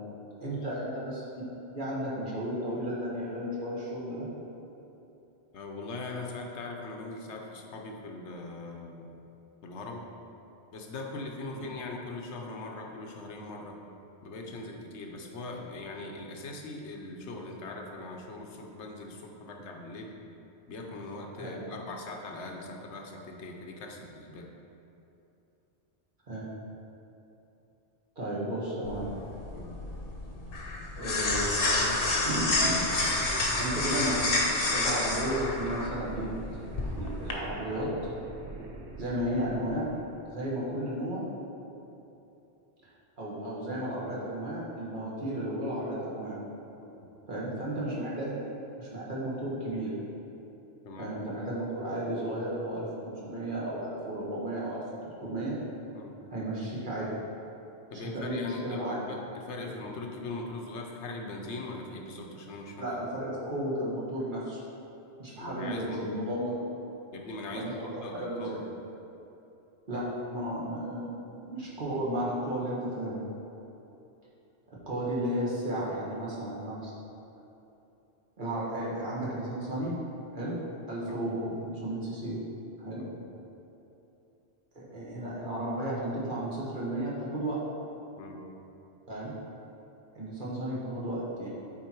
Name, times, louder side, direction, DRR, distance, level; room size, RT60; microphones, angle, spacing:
voice 1, 0.4-1.2 1.7-4.3 21.4-21.6 26.3-26.5 28.2-29.2 30.9-32.9 33.6-36.3 36.9-37.9 39.0-40.0 40.2-41.3 43.2-46.4 47.3-48.4 48.8-49.9 51.0-54.8 55.2-55.5 56.3-57.1 58.1-59.0 62.8-64.6 65.2-66.5 67.5-68.6 69.9-71.1 71.3-73.2 74.9-76.9 78.4-80.0 80.3-80.6 80.9-82.4 82.8-83.0 84.8-87.6 89.1-89.3 90.1-91.5, right 1 dB, 50° right, -6 dB, 1.7 m, -33 dB
voice 2, 5.5-9.1 9.6-10.1 10.7-13.8 14.2-20.1 20.7-24.5 29.5-29.7 46.8-46.9 50.8-51.1 55.9-56.2 57.9-62.9 65.4-66.0 67.1-68.6 81.1-81.2 82.9-83.1 88.2-88.4, left 2 dB, 85° left, 2 dB, 1.1 m, -40 dB
sound 1, 28.8-37.3, left 2 dB, 55° left, 1.1 m, -29 dB
sound 2, 30.9-40.4, right 2 dB, 85° right, 1.1 m, -45 dB
8.6 x 4.3 x 4.5 m, 2.9 s
omnidirectional pair, 1.1 m